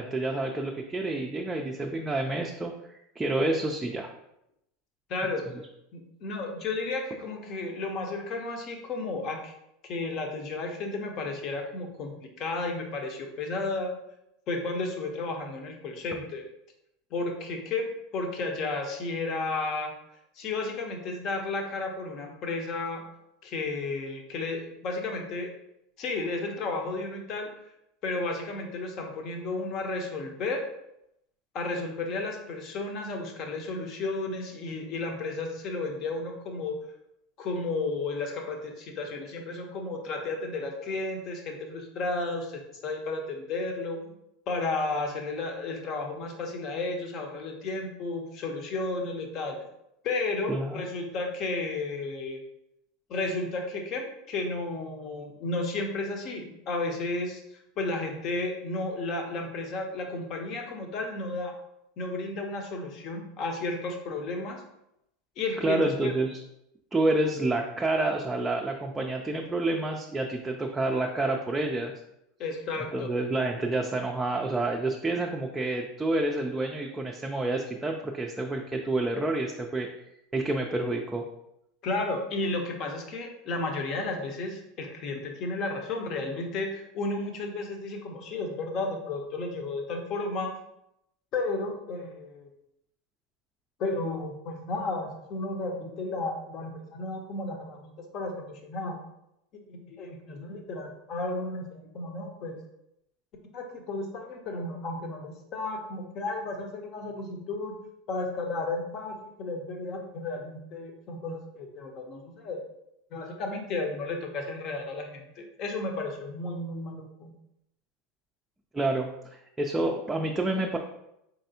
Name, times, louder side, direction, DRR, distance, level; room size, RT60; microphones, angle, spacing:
voice 1, 0.0-4.1 50.5-50.8 65.6-66.4 66.9-71.9 72.9-79.9 80.3-81.2 118.7-119.1 119.6-120.8, right 2 dB, 10° right, 0 dB, 0.4 m, -28 dB
voice 2, 5.1-5.5 5.9-9.5 9.8-13.9 14.5-16.4 17.1-17.9 18.1-19.9 20.4-23.0 23.4-25.5 26.0-27.5 28.0-30.6 31.5-36.8 37.4-44.1 44.5-49.6 50.0-52.4 53.1-57.4 57.8-61.5 62.0-64.6 65.4-66.1 72.4-73.1 81.8-90.6 91.3-92.5 93.8-99.0 99.7-102.6 103.5-107.8 108.1-112.6 113.1-117.3, left 3 dB, 50° left, 3 dB, 0.9 m, -33 dB
4.1 x 3.3 x 2.7 m, 0.82 s
hypercardioid pair, 100°, 0 cm